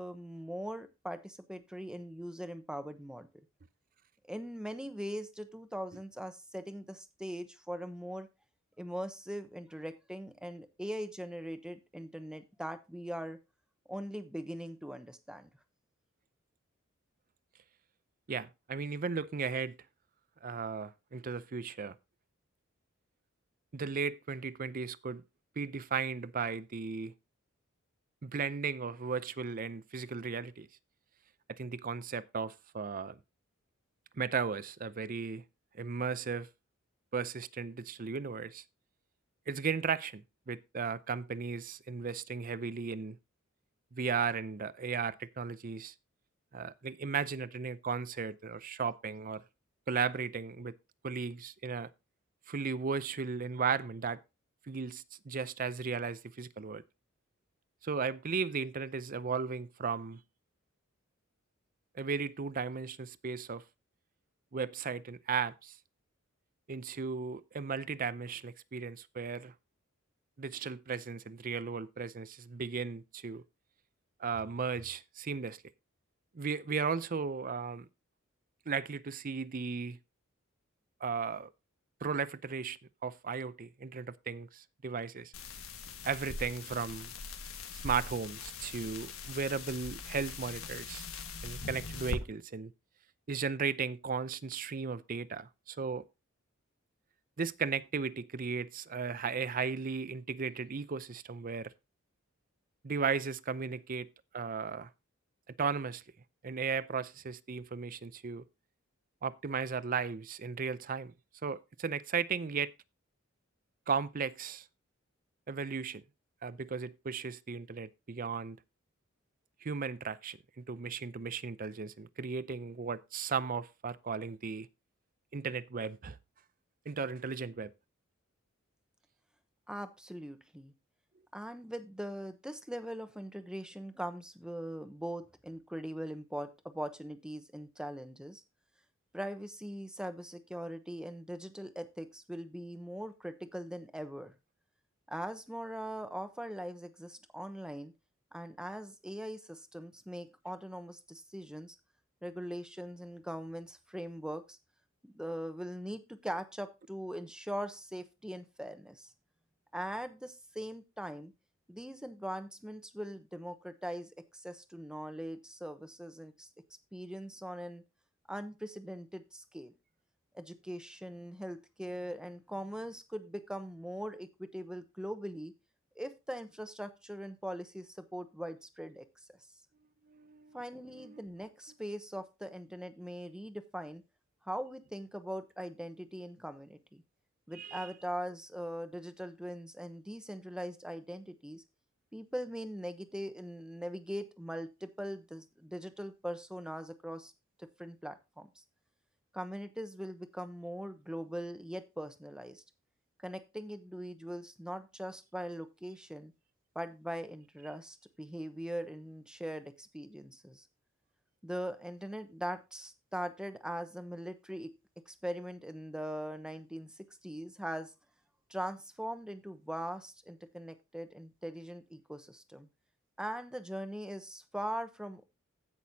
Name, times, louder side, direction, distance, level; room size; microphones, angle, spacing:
voice 1, 0.0-3.3 4.3-8.3 8.8-13.4 13.9-15.5 129.7-130.7 131.3-138.4 139.1-144.3 145.1-147.9 148.3-151.8 152.2-154.6 155.0-159.1 159.7-161.3 161.7-166.5 166.9-167.8 168.3-169.7 170.3-175.5 176.0-179.4 180.5-184.0 184.4-187.0 187.5-191.6 192.1-197.3 197.6-198.5 199.3-202.6 203.2-206.3 206.7-210.7 211.4-214.7 215.1-217.9 218.5-222.7 223.2-225.2, equal, 5° right, 0.9 m, -41 dB
voice 2, 18.3-19.8 20.4-22.0 23.7-25.2 25.6-27.1 28.2-30.7 31.5-33.2 34.1-35.4 35.7-36.5 37.1-38.6 39.5-43.2 43.9-45.9 46.5-49.4 49.9-50.7 51.0-51.9 52.5-54.2 54.7-56.8 57.8-60.2 61.9-63.6 64.5-65.8 66.7-69.5 70.4-73.4 74.2-75.6 76.3-77.9 78.7-80.0 81.0-81.5 82.0-85.3 86.0-87.1 87.7-91.1 91.4-92.7 93.3-96.0 97.4-101.7 102.8-104.1 104.3-104.9 105.6-106.0 106.4-108.4 109.2-111.1 111.4-112.7 113.9-114.7 115.5-116.0 116.4-118.6 119.6-124.7 125.3-126.2 126.9-127.7 180.1-180.6 180.9-181.2 187.5-187.9, right 5 dB, 40° right, 0.5 m, -36 dB
sound 1, 85.3-92.2, left 4 dB, 85° left, 1.4 m, -42 dB
16.0 x 6.2 x 2.8 m
head